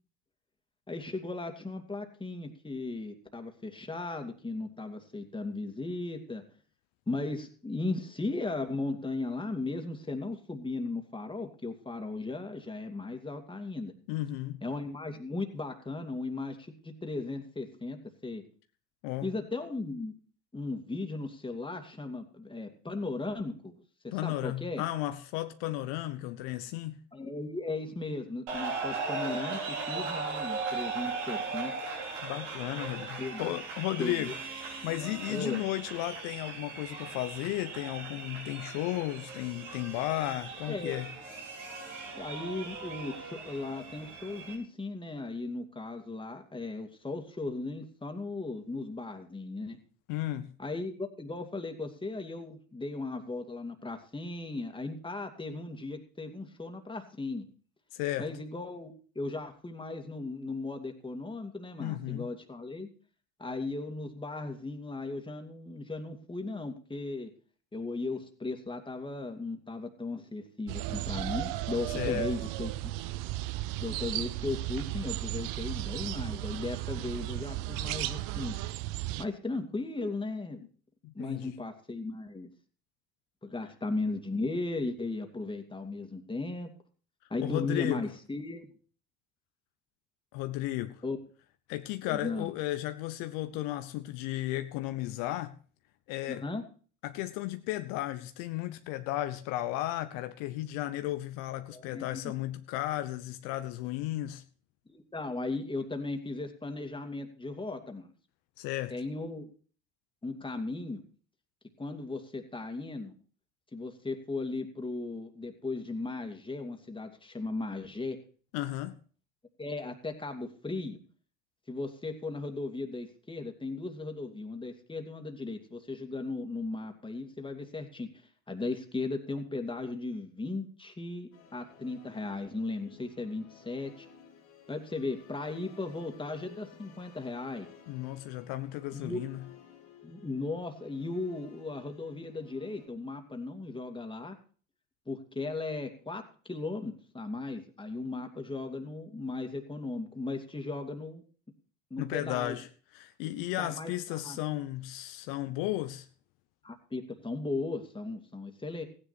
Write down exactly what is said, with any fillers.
Aí chegou lá, tinha uma plaquinha que estava fechado, que não estava aceitando visita, mas em si a montanha lá, mesmo você não subindo no farol, porque o farol já, já é mais alto ainda. Uhum. É uma imagem muito bacana, uma imagem tipo de trezentos e sessenta. Você fiz Ó, até um, um vídeo no celular, chama é, panorâmico. Você sabe qual que panorama. é? Ah, uma foto panorâmica, um trem assim? É, é isso mesmo, uma foto panorâmica e fiz lá em trezentos e sessenta. Bacana, Rodrigo. Pegou, Ô, Rodrigo, pegou. mas e, e de noite lá tem alguma coisa para fazer? Tem algum, tem shows, tem, tem bar? Como que É, é? aí o, show- lá tem showzinho sim, né? Aí no caso lá, é só os showzinhos só no, nos barzinhos, né? Hum, Aí, igual igual eu falei com você, aí eu dei uma volta lá na pracinha. Aí, ah, teve um dia que teve um show na pracinha. Mas certo. igual eu já fui mais no, no modo econômico, né, Márcio? Igual eu Uhum. te falei. Aí eu nos barzinhos lá eu já não, já não fui, não, porque eu olhei os preços lá, tava, não tava tão acessível assim pra mim. Da outra vez Certo. que eu, da outra vez que eu fui, sim, eu aproveitei bem mais. Aí dessa vez eu já fui mais assim, mais tranquilo, né? Mais um Entendi. passeio mais para gastar menos dinheiro e, e aproveitar ao mesmo tempo. Aí Ô, dormia mais Rodrigo, cedo. Rodrigo, Ô, é que, cara, o- é, já que você voltou no assunto de economizar, é, aham. a questão de pedágios, tem muitos pedágios para lá, cara, porque Rio de Janeiro eu ouvi falar que os pedágios são muito caros, as estradas ruins, Então, aí eu também fiz esse planejamento de rota, mas certo? tenho um caminho que quando você está indo, se você for ali pro depois de Magé, uma cidade que chama Magé, Aham. é, até Cabo Frio, se você for na rodovia da esquerda, tem duas rodovias, uma da esquerda e uma da direita. Se você jogar no, no mapa aí, você vai ver certinho. A da esquerda tem um pedágio de vinte a trinta reais, não lembro, não sei se é vinte e sete. Vai pra você ver, pra ir pra voltar já dá cinquenta reais. Nossa, já tá muita E o- gasolina. nossa, e o, a rodovia da direita, o mapa não joga lá, porque ela é quatro quilômetros a mais, aí o mapa joga no mais econômico, mas te joga no, no No pedágio. pedágio. E, e Sai as mais pistas caro. são, são boas? As pistas são boas, são, são excelentes.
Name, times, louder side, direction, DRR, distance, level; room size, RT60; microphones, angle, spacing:
voice 1, 0.9-6.4 7.1-13.9 14.6-18.4 19.2-20.1 20.5-23.7 24.0-24.8 27.1-31.7 33.2-33.6 34.0-34.3 35.3-35.7 40.7-41.0 42.1-49.8 50.6-57.4 58.2-62.9 63.4-67.3 67.7-72.9 73.8-78.6 79.2-80.6 81.1-82.5 83.4-86.7 87.3-88.7 91.0-91.2 92.1-92.5 96.3-96.6 101.7-102.3 104.9-108.1 108.9-109.5 110.2-111.0 111.8-113.1 113.7-118.2 119.6-121.0 121.7-128.1 128.5-134.1 134.7-137.7 138.9-139.2 140.0-144.4 145.1-151.2 151.9-152.6 153.6-154.4 156.6-158.8, left 3 dB, 15° left, 5 dB, 2.4 m, -37 dB
voice 2, 14.1-14.6 19.0-19.2 24.1-27.0 32.2-34.3 34.8-41.1 50.1-50.5 57.9-58.3 61.8-62.3 71.9-72.3 81.0-81.6 87.4-88.0 90.3-91.0 91.7-95.5 96.1-96.4 97.0-104.4 108.6-108.9 118.5-119.0 137.9-139.4 152.0-156.1, left 15 dB, 70° left, 9 dB, 0.9 m, -34 dB
sound 1, 28.5-44.5, right 4 dB, 85° right, 3.7 m, -38 dB
sound 2, 70.7-79.3, right 16 dB, 70° right, 0.7 m, -35 dB
Musical instrument, 131.3-142.9, left 8 dB, 85° left, 2.6 m, -56 dB
15.5 x 9.9 x 4.3 m, 0.41 s
hypercardioid pair, 70°, 34 cm